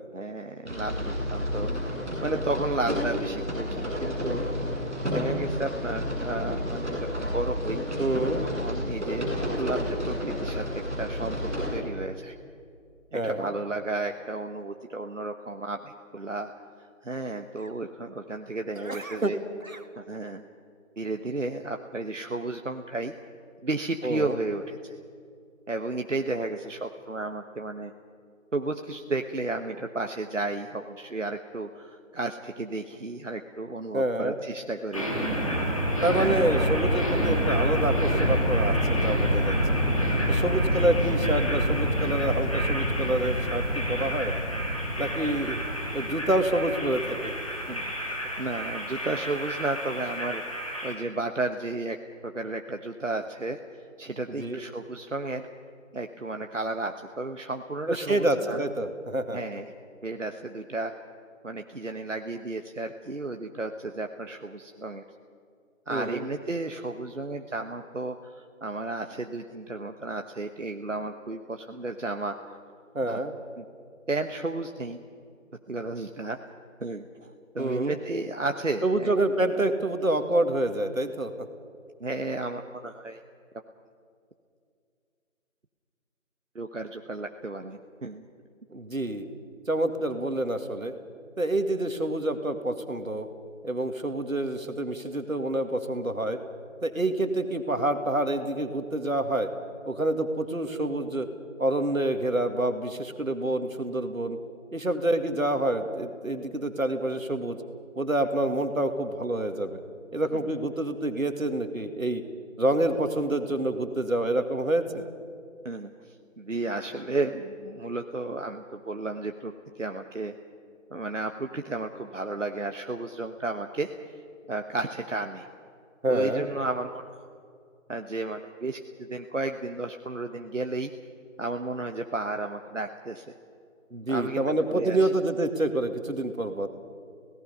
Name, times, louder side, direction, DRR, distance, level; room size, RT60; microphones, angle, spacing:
voice 1, 0.1-1.7 2.2-4.4 5.1-7.8 8.5-9.3 9.6-12.4 13.1-16.5 16.8-19.4 20.0-20.4 21.0-23.1 23.6-25.0 25.7-27.9 28.5-35.1 35.5-35.7 40.8-40.9 45.2-45.3 47.7-50.4 50.8-52.0 52.2-53.6 54.0-55.4 55.9-58.6 59.3-59.7 60.0-60.9 61.4-65.0 65.9-72.4 73.0-73.2 73.6-73.7 74.1-75.0 75.7-76.4 76.8-79.1 82.0-83.2 86.5-88.3 115.6-120.3 120.9-125.5 126.1-127.0 127.9-130.9 131.4-133.3 134.1-134.4 134.7-135.1, right 2 dB, 65° right, 5 dB, 1.2 m, -33 dB
sound 1, 0.6-11.7, left 1 dB, ahead, 4.1 m, -30 dB
voice 2, 8.0-8.5 13.1-13.5 18.8-19.8 24.0-24.4 33.9-34.4 36.0-39.6 40.3-44.3 45.0-45.6 45.9-47.4 54.3-54.6 57.9-59.4 65.9-66.2 72.9-73.3 77.6-78.0 78.8-81.3 88.7-89.3 89.7-90.9 91.4-93.3 93.6-96.4 96.8-99.5 99.9-101.3 101.6-104.4 104.7-107.6 108.0-109.8 110.1-112.2 112.6-115.1 126.0-126.5 133.9-136.7, right 1 dB, 80° right, 7 dB, 2.3 m, -27 dB
sound 2, 34.9-50.9, equal, 25° left, 2.6 m, -27 dB
27.5 x 18.0 x 5.5 m, 2.3 s
figure-of-eight pair, 175°, 40 cm